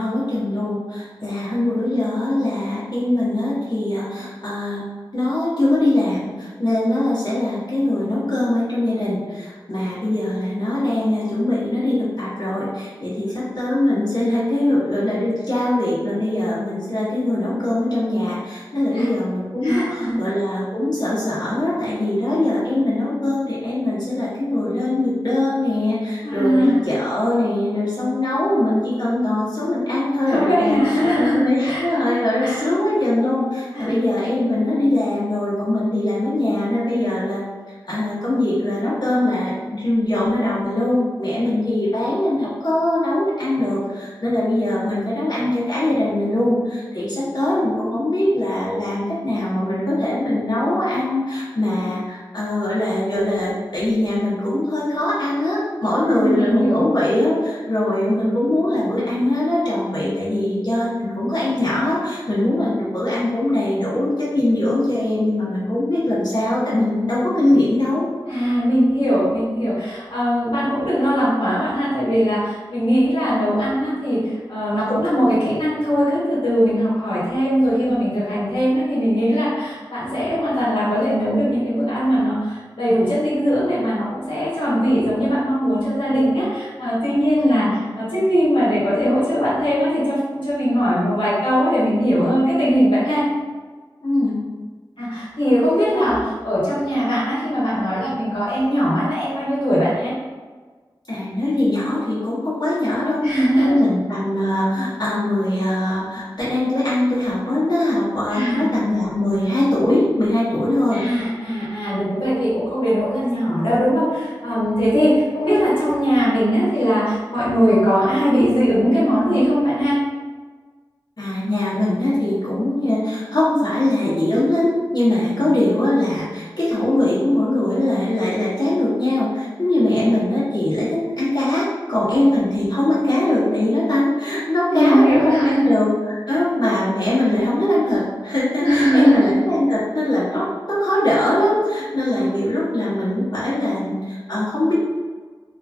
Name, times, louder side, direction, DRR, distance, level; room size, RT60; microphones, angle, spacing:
voice 1, 0.0-4.8 5.1-30.8 31.2-37.4 37.9-68.1 87.3-87.8 94.0-94.4 101.1-111.0 121.2-144.7, left 1 dB, 55° left, -9 dB, 1.1 m, -21 dB
voice 2, 19.6-20.1 26.2-26.8 30.3-31.8 32.4-32.6 33.2-33.3 33.7-33.9 56.1-56.8 68.3-87.7 87.9-93.2 95.0-100.1 103.2-103.9 108.3-108.6 110.9-120.0 134.7-135.6 138.6-139.3 142.1-142.3, equal, 90° left, -10 dB, 1.0 m, -20 dB
2.9 x 2.5 x 2.4 m, 1.4 s
wide cardioid pair, 45°, 8 cm